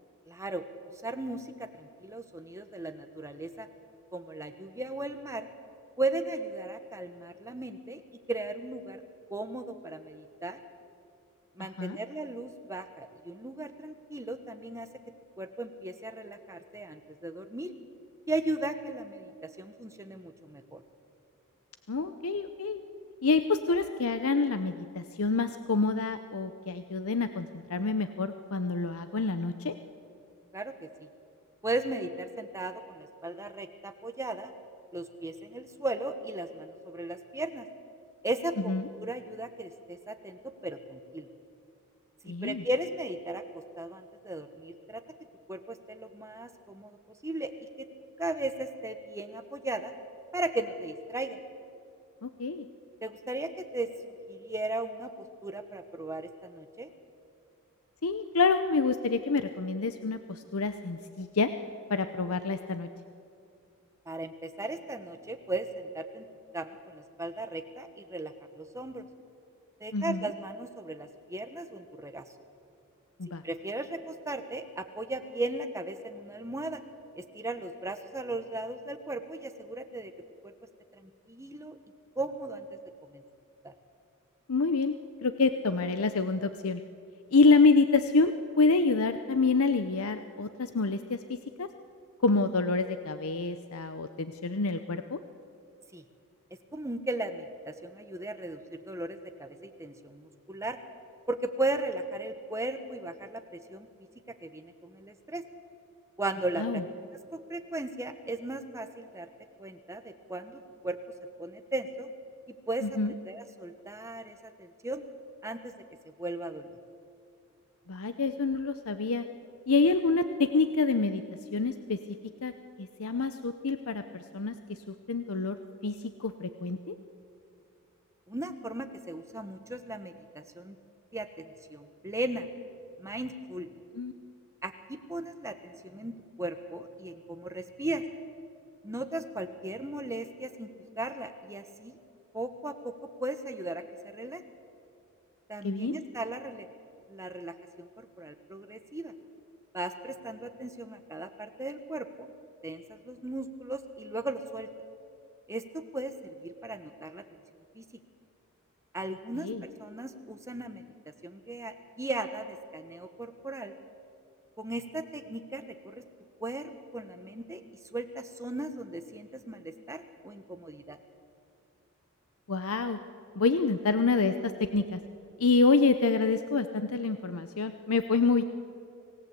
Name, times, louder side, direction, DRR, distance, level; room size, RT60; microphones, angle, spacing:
voice 1, 0.3-0.6 1.0-3.7 4.1-5.5 6.0-8.0 8.3-9.0 9.3-10.6 11.6-14.9 15.4-17.7 18.3-19.3 19.6-20.8 30.5-30.7 31.6-34.5 34.9-37.7 38.2-41.3 42.2-45.0 45.5-47.0 47.2-47.9 48.2-49.9 50.3-51.4 53.0-53.9 54.3-56.9 64.1-66.3 66.5-69.1 69.8-72.2 73.4-76.8 77.1-80.1 80.4-80.5 80.9-81.8 82.2-82.7 83.1-83.2 83.6-83.7 95.9-96.0 96.7-98.6 98.8-100.8 101.3-103.9 104.4-105.4 106.2-106.6 107.3-109.3 109.6-111.0 111.4-112.1 112.7-115.0 115.4-115.7 116.2-116.8 128.3-130.8 131.1-132.5 133.0-133.7 134.6-138.0 138.8-140.7 141.0-142.0 142.3-142.9 143.2-144.4 145.5-146.7 147.1-149.1 149.7-152.3 152.6-154.7 155.5-156.1 156.4-157.2 157.7-157.8 158.9-159.5 159.8-160.8 161.2-163.7 164.6-166.0 166.4-167.6 167.9-171.0, right 2 dB, 15° right, 7 dB, 1.3 m, -36 dB
voice 2, 11.6-12.0 21.9-22.8 23.2-29.7 38.7-38.8 42.3-42.6 52.2-52.7 58.0-61.5 61.9-62.9 69.9-70.2 73.2-73.4 84.5-85.0 85.2-86.8 87.3-91.2 91.6-91.7 92.2-95.2 106.6-106.8 112.8-113.1 117.9-119.3 119.7-121.2 121.5-122.0 122.4-122.5 122.8-124.8 125.1-125.6 125.8-126.9 134.0-134.1 145.6-146.0 159.4-159.6 172.5-173.0 173.4-175.0 175.4-178.4, left 4 dB, 70° left, 10 dB, 0.7 m, -27 dB
25.5 x 18.0 x 8.3 m, 2.5 s
head